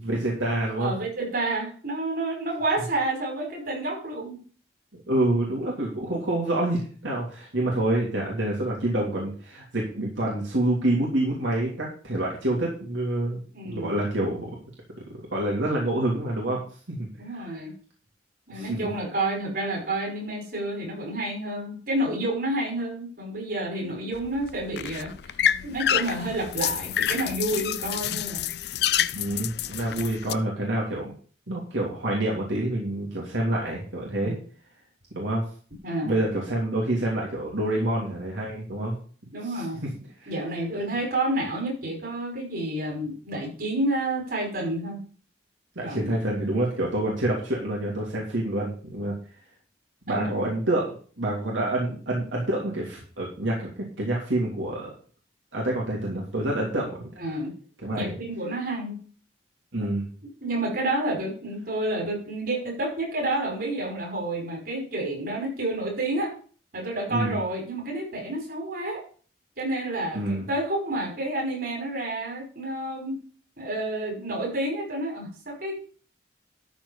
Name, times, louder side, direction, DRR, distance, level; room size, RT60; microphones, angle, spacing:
voice 1, 0.0-0.9 5.1-13.4 13.6-14.5 15.1-16.6 16.9-17.5 18.5-18.9 29.1-31.1 31.5-34.3 35.1-35.4 36.0-38.9 39.5-39.6 40.2-40.3 45.7-49.1 50.1-54.9 55.5-57.1 57.8-58.2 59.7-60.1 67.1-67.3 70.1-70.4, right 1 dB, 85° right, -3 dB, 3.1 m, -27 dB
voice 2, 0.8-4.4 13.5-14.0 17.2-17.7 18.5-25.1 25.6-28.5 34.1-34.4 35.8-36.2 39.3-39.9 40.3-45.0 45.8-46.1 50.1-50.3 57.2-57.5 57.9-59.0 60.4-66.3 66.7-69.0 69.6-73.2 73.6-75.9, right 1 dB, 50° right, -1 dB, 5.4 m, -29 dB
sound 1, 24.1-30.3, left 10 dB, 60° left, 0.4 m, -28 dB
13.0 x 4.4 x 7.1 m, 0.42 s
head